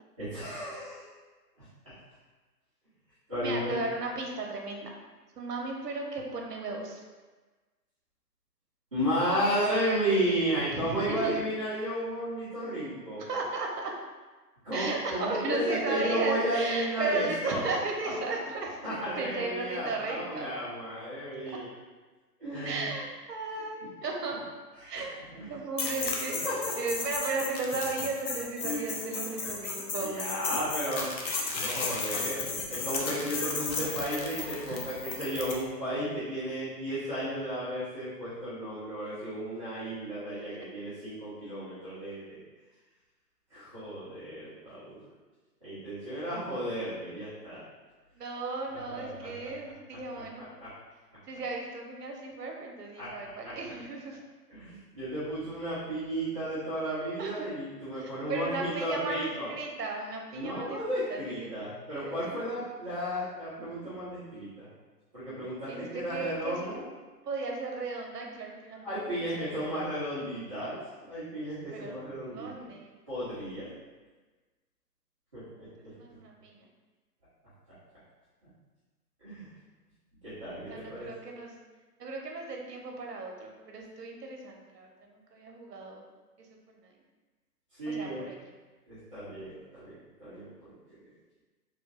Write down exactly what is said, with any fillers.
Es- Mira, te voy a dar una pista tremenda. Es un mamífero que pone huevos. Madre mía, ¿y cómo iba a adivinar yo un ornitorrinco? ¿Cómo, cómo Pero si piensas lo que yo voy dije, a adivinar pero si tú eso? me dijiste la respuesta, te Madre dije un mía, ornitorrinco. Paula, madre mía. No puedo creer que... eh, Espera, pero si lo sabías, pero si sabías del ornitorrinco. Ya, pero no joder. Es como que tú me preguntes países y te ponga, qué sé yo, un país que tiene diez años de haberse puesto el nombre, o así, una isla de allá que tiene cinco kilómetros de, de- Joder, Paula. La intención era joderme, ya está. No, no, es que dije, bueno, si se ha visto Phineas y Ferb, entonces dije, a ver cuál es. Yo te puse una piñita de toda la vida y tú me pones un Pero una piña mal ornitorrinco. escrita, una piña No mal mal escrita, así que descrita. Pero ¿cuál fue la, la, la pregunta mal descrita? Porque preguntaste que dijiste era que, que si redonda. podía ser redonda, y claro que la mía Hay no puede piñas que ser son más redonda. redonditas. Hay piñas que son más Pero redonditas. ¿dónde? Podría. Eso no es una piña. ¿Qué tal? ¿Qué No, te no creo parece? que nos, no creo que nos dé tiempo para otro, pero estuvo interesante, la verdad, nunca había jugado eso con nadie. O Sí, sea, por eh, ahí. está bien, está bien, está bien, porque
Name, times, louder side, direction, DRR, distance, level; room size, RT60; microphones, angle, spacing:
voice 1, 0.2-1.0 1.8-1.9 3.3-3.8 8.9-13.3 14.6-17.6 18.0-18.1 18.8-21.7 22.4-22.9 24.9-25.0 25.4-25.5 26.4-26.6 28.6-29.0 30.0-31.2 31.5-42.4 43.5-45.0 45.6-47.6 48.7-49.5 50.4-50.7 53.0-53.5 54.5-59.5 60.3-64.7 65.1-66.8 68.8-72.7 73.1-73.7 75.3-75.9 79.2-79.5 80.2-81.1 87.8-88.2 88.9-89.9 90.2-90.5, equal, 20° right, -16 dB, 0.5 m, -33 dB
voice 2, 3.4-4.9 5.4-7.0 10.5-11.4 13.2-13.9 14.7-20.5 22.6-24.4 24.8-26.4 26.8-30.6 34.7-34.9 40.5-40.6 48.2-50.6 51.3-54.2 57.2-57.5 58.0-60.8 61.1-61.6 61.9-62.2 65.5-66.6 67.2-69.8 71.7-72.9 75.6-76.6 80.6-81.5 82.0-86.0 86.7-86.9 87.9-88.4, right 3 dB, 70° right, 1 dB, 0.8 m, -36 dB
sound 1, 25.8-35.6, left 4 dB, 80° left, 0.7 m, -34 dB
3.1 x 2.5 x 2.4 m, 1.3 s
figure-of-eight pair, 140°, 49 cm